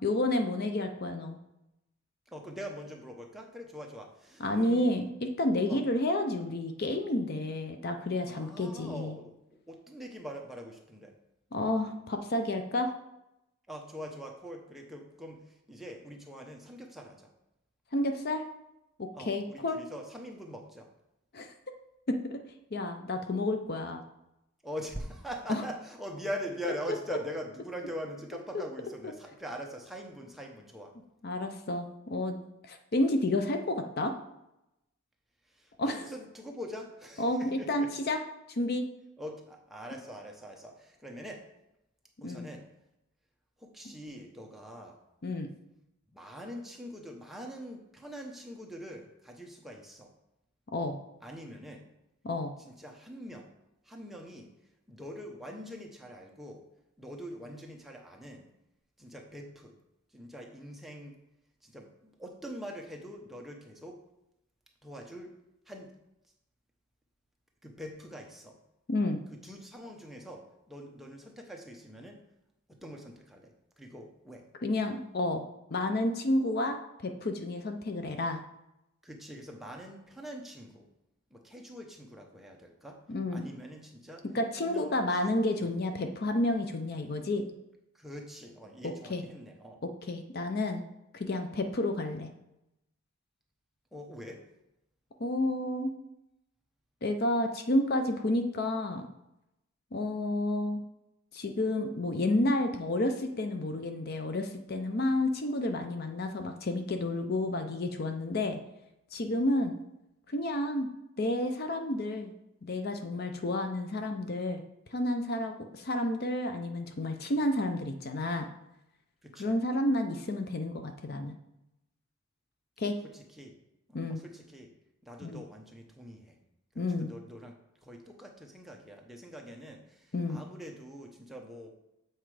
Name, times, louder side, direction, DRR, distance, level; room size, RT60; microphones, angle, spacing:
voice 1, 0.0-1.4 4.4-9.2 11.5-12.9 17.9-18.4 19.0-19.8 21.3-21.5 22.1-22.4 22.7-24.0 25.5-25.6 31.2-32.4 32.6-34.1 35.8-36.1 37.2-38.2 38.5-38.9 42.2-42.5 45.2-45.5 50.7-51.0 52.2-52.5 68.9-69.2 74.6-75.5 75.7-78.4 83.1-83.5 84.3-87.4 88.8-89.2 90.1-90.8 91.1-92.3 95.2-95.9 97.0-99.1 99.9-100.8 101.3-108.6 109.1-109.7 110.3-110.9 111.2-112.3 112.6-114.6 114.9-118.5 119.4-121.4 122.8-123.0 123.9-124.2 125.2-125.4 126.8-127.1 130.1-130.4, left 1 dB, 45° left, 6 dB, 0.5 m, -30 dB
voice 2, 2.3-5.0 5.7-5.8 8.2-11.2 13.7-17.3 19.1-20.9 24.6-30.9 35.5-37.9 39.2-41.5 42.2-42.7 43.6-45.0 46.1-50.1 51.2-51.9 52.6-53.5 53.8-54.5 54.9-56.7 57.0-58.5 59.0-59.8 60.1-61.2 61.6-64.0 64.8-65.3 65.7-65.9 67.6-68.6 69.3-72.2 72.7-73.5 73.8-74.5 79.0-80.9 81.3-83.0 83.3-84.2 84.6-85.7 87.9-89.8 93.9-94.4 119.2-119.5 123.0-123.6 123.9-124.7 125.0-126.4 126.7-127.5 127.8-131.7, equal, ahead, 1 dB, 0.8 m, -44 dB
7.9 x 4.4 x 4.9 m, 0.87 s
head